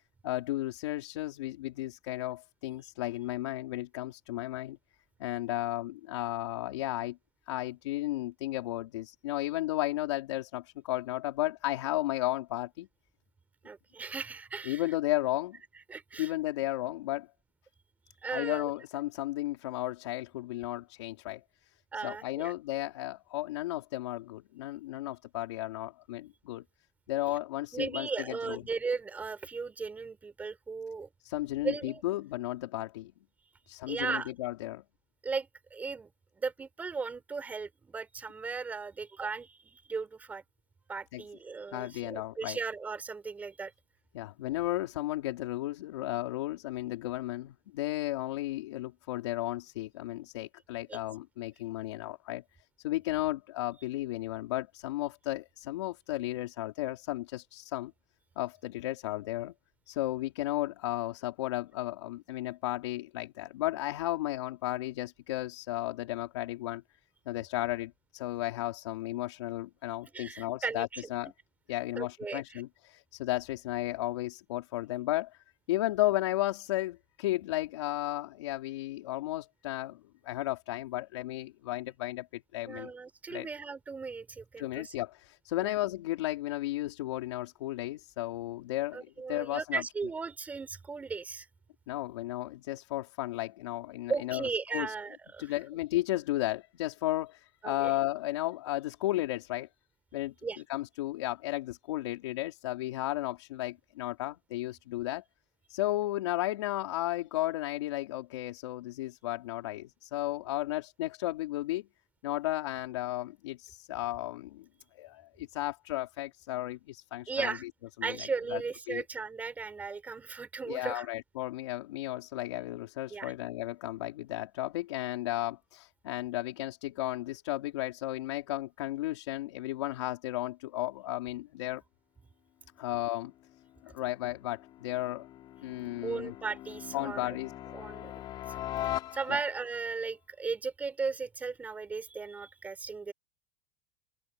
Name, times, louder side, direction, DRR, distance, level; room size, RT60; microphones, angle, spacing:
voice 1, 0.2-4.8 5.2-7.2 7.5-12.9 14.7-15.6 16.2-17.3 18.3-21.4 22.0-26.6 27.1-28.6 31.2-33.1 33.7-34.8 41.1-41.2 41.7-42.6 44.1-52.4 52.8-57.9 58.4-59.5 59.9-66.8 67.3-71.3 71.7-82.9 83.3-83.5 84.6-89.8 91.9-94.9 95.4-99.7 100.1-100.3 100.7-105.2 105.7-111.9 112.2-114.7 114.9-117.7 118.0-118.6 118.9-119.0 120.6-131.8 132.8-133.3 133.8-135.3 135.6-136.3 136.9-137.5 139.3-139.4, left 16 dB, 85° left, 3.7 m, -34 dB
voice 2, 13.6-14.8 15.9-16.3 18.2-18.7 21.9-22.5 27.3-27.4 27.7-31.1 31.6-32.0 33.9-34.3 35.2-36.1 36.4-40.4 40.9-43.7 50.9-51.0 70.1-71.0 71.9-72.6 82.6-84.9 85.6-85.7 88.9-91.5 94.1-95.5 97.6-97.9 100.4-100.6 117.3-117.6 118.0-121.1 123.1-123.3 136.0-137.4 137.7-138.1 138.5-143.1, right 4 dB, 10° right, 5.1 m, -36 dB
sound 1, 133.3-139.7, left 13 dB, 30° left, 5.6 m, -41 dB
open air
supercardioid pair, 170°, 14 cm